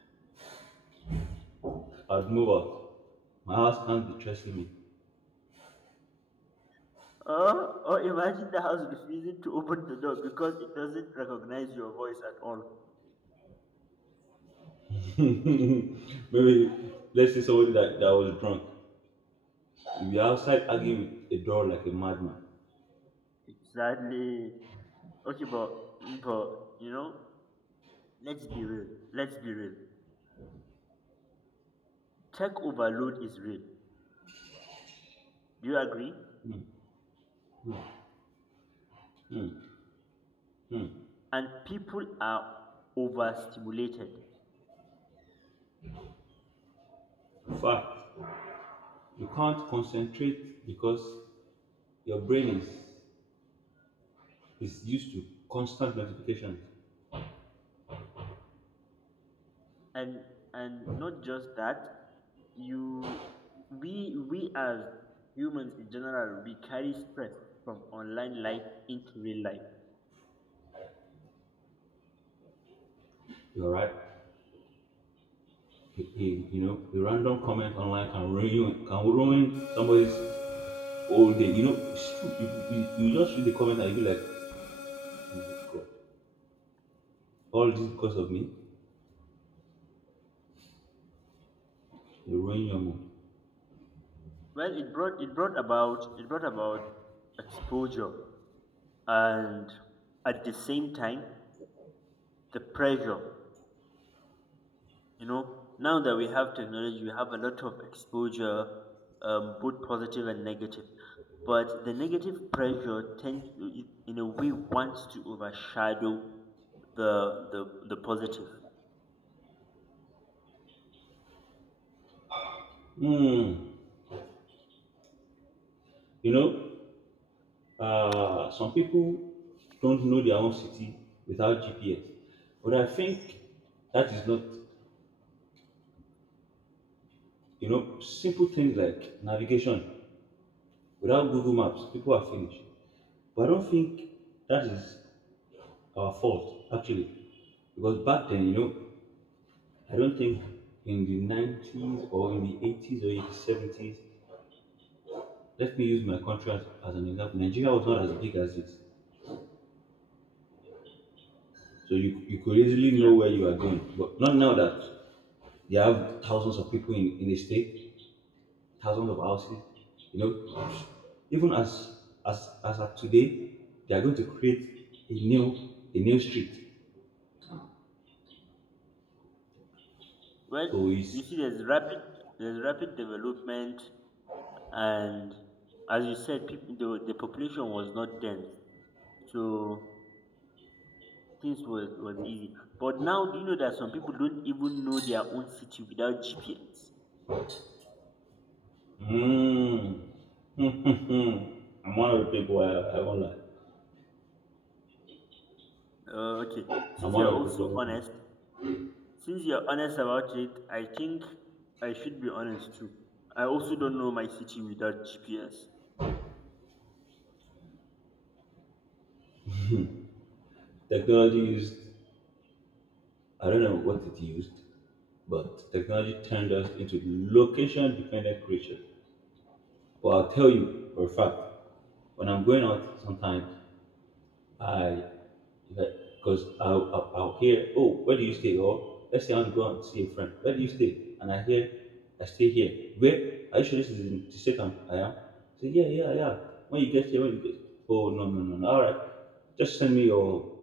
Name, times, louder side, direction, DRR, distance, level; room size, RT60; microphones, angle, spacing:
voice 1, 0.4-0.7 1.1-1.4 1.6-2.7 3.5-4.7 5.6-5.7 7.0-7.1 14.9-18.6 19.8-22.4 24.6-24.8 25.4-25.6 26.0-26.2 28.5-28.7 34.3-35.0 36.4-36.6 37.7-38.0 39.3-39.5 40.7-40.9 45.8-46.1 47.5-47.9 48.2-50.4 50.7-51.1 52.1-52.9 54.6-55.2 55.5-56.6 57.1-57.3 57.9-58.4 60.9-61.1 63.0-63.3 68.4-68.6 70.7-70.9 73.3-73.9 76.0-80.4 81.1-84.2 85.3-85.8 87.5-88.5 92.3-93.0 96.7-96.8 97.5-97.7 111.4-111.5 122.3-122.7 123.0-123.6 124.1-124.3 126.2-126.6 127.8-129.2 129.8-130.9 131.3-132.0 132.6-133.4 133.9-134.4 137.6-139.8 141.0-142.6 143.4-143.9 144.5-145.0 145.5-146.4 146.7-147.1 147.8-148.7 149.9-150.5 150.9-154.0 154.3-154.4 155.1-155.3 155.6-158.8 159.2-159.5 160.7-160.9 161.5-164.9 165.4-168.1 168.8-169.6 170.0-171.0 171.3-171.9 172.2-173.3 173.9-174.7 174.9-175.7 175.9-176.5 177.4-177.7 180.0-180.1 180.7-181.2 184.3-184.8 185.8-185.9 189.0-189.2 190.7-191.2 192.2-192.3 193.0-193.1 194.6-195.2 197.3-197.9 199.0-200.0 200.6-201.5 201.8-203.4 205.1-205.4 206.7-207.8 208.5-208.9 212.5-212.6 216.0-216.2 219.5-219.9 220.9-221.7 223.4-224.5 225.3-228.8 230.0-231.4 232.2-233.5 234.6-235.0 235.8-238.8 239.1-240.9 241.2-241.7 242.2-243.2 243.5-245.1 245.6-246.4 246.7-247.6 247.9-249.0 249.6-250.4, right 4 dB, 15° right, 9 dB, 1.1 m, -28 dB
voice 2, 7.3-12.6 23.7-24.5 25.2-25.7 26.0-26.5 26.8-27.1 28.2-29.7 32.3-33.6 35.6-36.1 41.3-42.4 43.0-44.1 59.9-60.2 60.5-61.7 62.6-63.2 63.7-64.9 65.4-67.3 67.7-68.6 68.9-69.6 94.6-96.8 97.7-98.1 99.1-99.8 100.2-101.2 102.5-103.2 105.2-105.4 105.8-108.7 109.2-111.2 111.5-116.2 117.0-118.6 162.9-163.1 180.5-180.7 181.1-182.0 182.4-183.9 184.7-185.4 185.9-188.5 189.3-189.8 191.4-196.6 206.1-206.6 207.0-208.0 209.3-211.3 211.8-212.9 213.4-215.6, equal, ahead, 5 dB, 2.7 m, -33 dB
sound 1, 79.5-85.7, left 2 dB, 60° left, 7.2 m, -39 dB
25.5 x 21.5 x 7.3 m, 1.1 s
hypercardioid pair, 60°, 34 cm